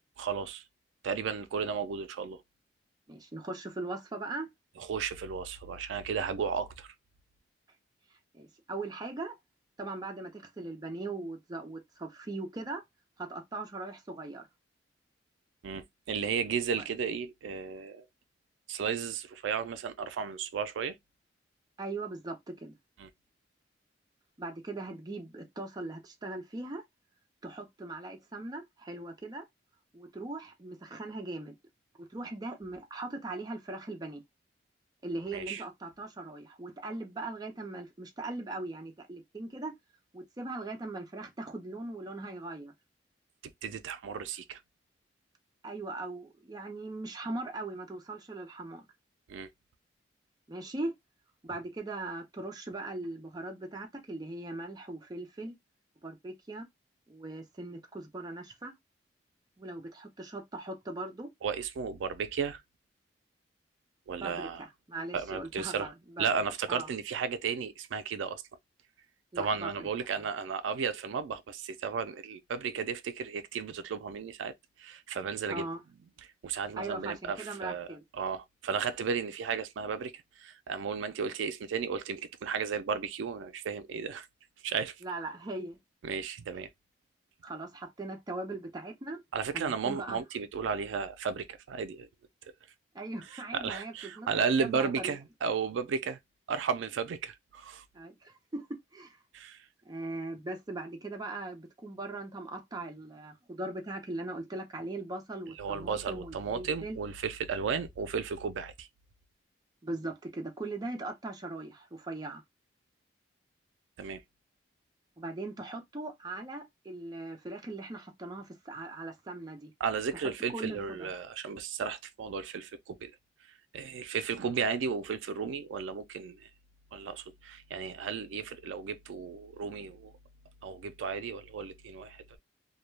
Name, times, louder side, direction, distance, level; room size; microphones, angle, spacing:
voice 1, 0.2-0.6 1.0-2.4 4.8-6.9 15.6-18.1 18.7-21.0 23.0-23.1 35.3-35.6 43.6-44.6 49.3-49.5 61.4-62.6 64.1-64.6 65.1-65.9 66.2-68.4 69.4-75.6 76.2-77.9 78.1-84.3 84.6-85.0 86.0-86.7 89.3-92.1 93.5-96.2 96.5-97.8 99.3-99.7 105.6-108.9 114.0-114.2 119.8-123.1 123.7-126.5 126.9-130.1 130.6-132.4, right 6 dB, 85° right, 0.3 m, -34 dB
voice 2, 3.1-4.5 8.3-9.4 9.8-12.8 13.2-14.5 21.8-22.8 24.4-26.8 27.4-29.5 29.9-31.6 32.1-34.2 35.0-39.7 40.1-42.7 45.6-48.9 50.5-50.9 51.4-55.5 56.0-56.7 57.1-58.7 59.6-61.3 64.2-66.3 66.7-66.9 69.3-69.9 75.5-75.8 76.8-78.0 85.0-85.8 87.4-89.2 89.5-90.2 92.9-94.3 94.6-95.1 97.9-99.2 99.8-107.0 109.8-112.4 115.2-119.7 120.1-121.1, right 2 dB, 20° right, 0.5 m, -40 dB
2.2 x 2.1 x 3.1 m
head